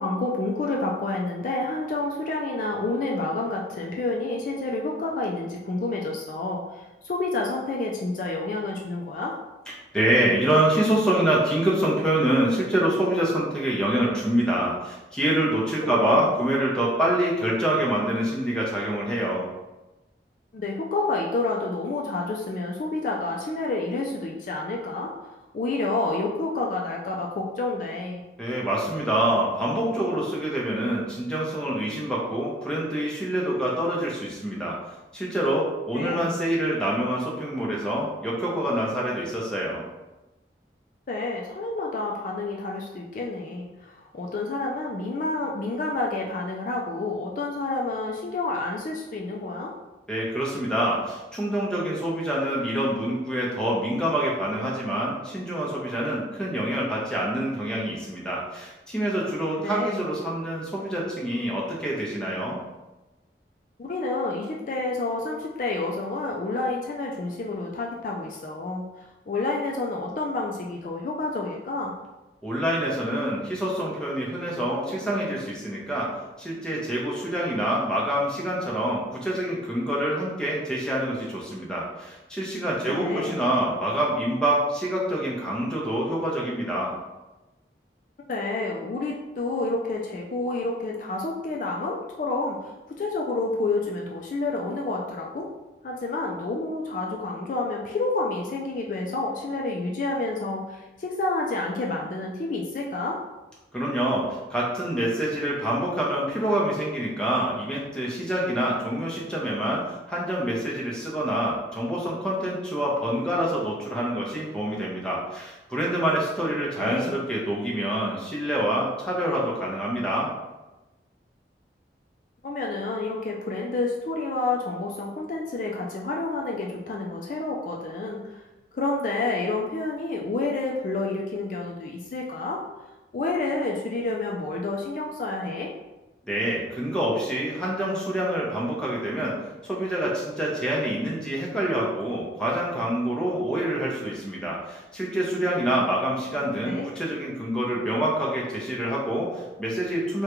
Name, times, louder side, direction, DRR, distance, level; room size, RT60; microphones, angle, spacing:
voice 1, 0.0-9.4 15.8-16.3 20.5-25.1 25.5-28.2 35.9-36.3 41.1-49.7 59.6-60.0 63.8-68.8 69.3-71.9 82.9-83.4 88.3-95.5 95.8-103.2 116.8-117.2 122.4-128.4 128.7-132.6 133.1-135.7 146.3-146.9, left 2 dB, 45° left, -1 dB, 0.3 m, -29 dB
voice 2, 9.9-19.5 28.4-34.8 35.1-39.9 50.1-62.6 72.4-76.1 76.4-86.9 103.7-120.3 136.3-139.3 139.7-150.2, right 1 dB, 5° left, -4 dB, 0.6 m, -26 dB
3.6 x 2.2 x 2.9 m, 1.0 s
head